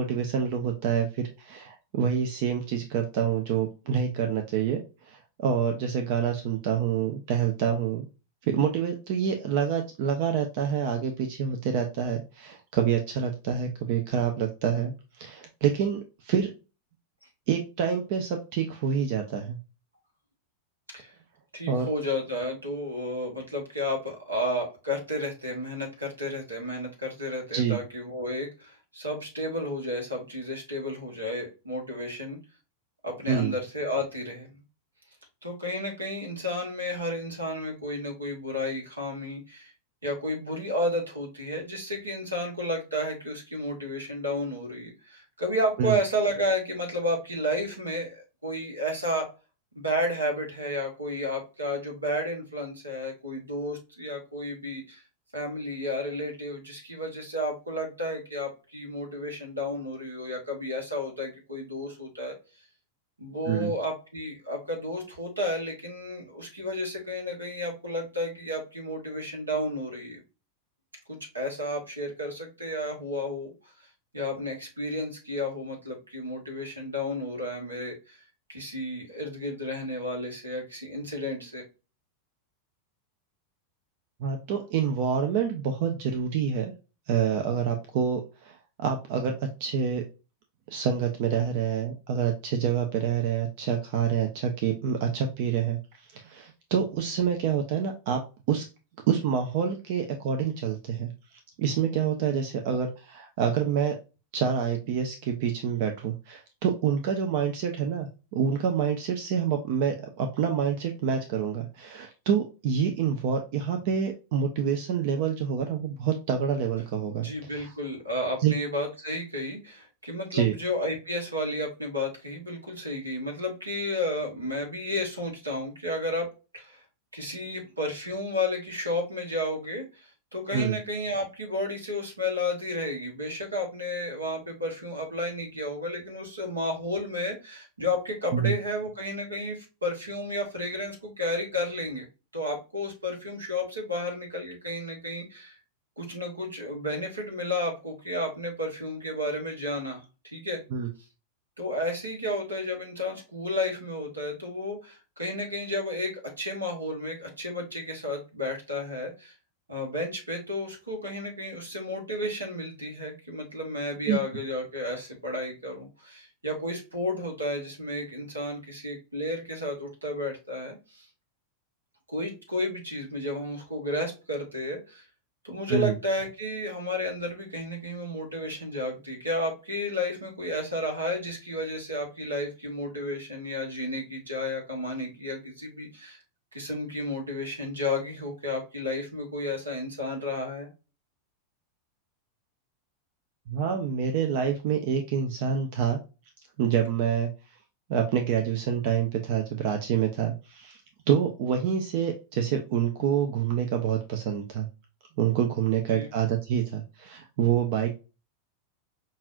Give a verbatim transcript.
Motivation लो होता है, फिर वही सेम चीज़ करता हूँ जो नहीं करना चाहिए। और जैसे गाना सुनता हूँ, टहलता हूँ, फिर मोटिवेट तो ये लगा लगा रहता है, आगे-पीछे होते रहता है। कभी अच्छा लगता है, कभी खराब लगता है। लेकिन फिर एक टाइम पे सब ठीक हो ही जाता है। ठीक और हो जाता है तो अ, मतलब कि आप अ, करते रहते हैं, मेहनत करते रहते हैं, मेहनत करते रहते हैं जी, ताकि वो एक सब स्टेबल हो जाए, सब चीज़ें स्टेबल हो जाए, मोटिवेशन अपने हुँ, अंदर से आती रहे। तो कहीं न कहीं इंसान में हर इंसान में कोई न कोई बुराई, ख़ामी या कोई बुरी आदत होती है जिससे कि इंसान को लगता है कि उसकी मोटिवेशन डाउन हो रही है। कभी आपको हुँ, ऐसा लगा है कि मतलब आपकी लाइफ में कोई ऐसा बैड हैबिट है या कोई आपका जो बैड इन्फ्लुएंस है, कोई दोस्त या कोई भी फैमिली या रिलेटिव जिसकी वजह से आपको लगता है कि आपकी मोटिवेशन डाउन हो रही हो या कभी ऐसा होता है कि कोई दोस्त होता है वो हुँ। आपकी आपका दोस्त होता है लेकिन उसकी वजह से कहीं न कहीं आपको लगता है कि आपकी मोटिवेशन डाउन हो रही है। कुछ ऐसा आप शेयर कर सकते हैं या हुआ हो या आपने एक्सपीरियंस किया हो मतलब कि मोटिवेशन डाउन हो रहा है मेरे किसी इर्द-गिर्द रहने वाले से या किसी इंसिडेंट से? हाँ, तो एनवायरनमेंट बहुत ज़रूरी है। अ, अगर आपको आप अगर अच्छे संगत में रह रहे हैं, अगर अच्छे जगह पे रह रहे हैं, अच्छा खा रहे हैं, अच्छा कि उम, अच्छा पी रहे हैं, तो उस समय क्या होता है ना, आप उस उस माहौल के अकॉर्डिंग चलते हैं। इसमें क्या होता है, जैसे अगर अगर मैं चार आईपीएस के बीच में बैठूँ, तो उनका जो माइंडसेट है ना, उनका माइंडसेट से हम अप मैं अपना माइंडसेट मैच करूँगा। तो ये इन्वॉल्व यहाँ पे मोटिवेशन लेवल जो होगा ना, वो बहुत तगड़ा लेवल का होगा। जी, बिल्कुल अ, जी, आपने ये बात सही कही कि मतलब जी, जो आईपीएस वाली आपने बात कही, बिल्कुल सही कही। मतलब कि अ, मैं भी ये सोचता हूँ कि अगर आप किसी परफ्यूम वाले की शॉप में जाओगे, तो कहीं हुँ, न कहीं आपकी बॉडी से वो स्मेल आती रहेगी। बेशक आपने वहाँ पे परफ्यूम अप्लाई नहीं किया होगा, लेकिन उस माहौल में जो आपके कपड़े हुँ, हैं, वो कहीं न कहीं फ परफ्यूम या फ्रेग्रेंस को कैरी कर लेंगे। तो आपको उस परफ्यूम शॉप से बाहर निकल के कहीं न कहीं कुछ न कुछ बेनिफिट मिला आपको कि आपने परफ्यूम के बारे में जाना, ठीक है? हुँ, तो ऐसे ही क्या होता है जब इंसान स्कूल लाइफ में होता है तो वो कहीं न कहीं जब एक अच्छे माहौल में एक अच्छे बच्चे के साथ बैठता है अ, बेंच पे तो उसको कहीं न कहीं उससे मोटिवेशन मिलती है कि मतलब मैं भी बिल्कुल, आगे जाके ऐसे पढ़ाई करूँ। या कोई स्पोर्ट होता है जिसमें एक इंसान किसी एक प्लेयर के साथ उठता-बैठता है, कोई कोई भी चीज़ में जब हम उसको ग्रैस्प करते हैं तो मुझे हुँ। लगता है कि हमारे अंदर भी कहीं न कहीं वो मोटिवेशन जागती है। क्या आपकी लाइफ़ में कोई ऐसा रहा है जिसकी वज़ह से आपकी लाइफ़ की मोटिवेशन या जीने की चाह या कमाने की या किसी भी किस्म की मोटिवेशन जागी हो? क्या आपकी लाइफ़ में कोई ऐसा इंसान रहा है? हाँ, मेरे लाइफ में एक इंसान था, जब मैं अपने ग्रेजुएशन टाइम पे था, जब रांची में था, तो वहीं से जैसे उनको घूमने का बहुत पसंद था। उनको घूमने का एक जी, आदत ही था। वो बाइक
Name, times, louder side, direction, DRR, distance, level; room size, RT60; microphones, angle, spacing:
voice 1, 0.0-8.1 8.5-16.5 17.5-19.6 21.7-21.9 27.5-27.8 33.3-33.5 45.8-46.0 63.5-63.7 84.2-86.7 87.1-90.0 90.7-98.2 98.5-98.6 99.1-101.1 101.6-104.0 104.3-117.3 117.6-117.7 118.4-118.5 120.3-120.5 130.5-130.8 138.3-138.5 150.7-150.9 164.1-164.2 175.7-175.9 193.5-196.0 196.6-197.3 197.9-200.8 201.1-204.7 205.2-208.0, right 8 dB, 50° right, 4 dB, 0.5 m, -27 dB
voice 2, 21.5-32.4 33.0-34.6 35.4-39.7 40.0-49.3 49.7-55.0 55.3-62.3 63.2-70.2 71.1-73.5 74.1-78.2 78.5-81.6 117.2-126.3 126.5-126.8 127.1-142.1 142.3-145.6 146.0-150.6 151.6-159.3 159.7-171.1 172.1-175.0 175.4-186.2 186.5-190.7 205.9-206.1, left 1 dB, 80° right, 1 dB, 1.4 m, -32 dB
5.5 x 2.5 x 2.5 m, 0.31 s
figure-of-eight pair, 90°, 0 cm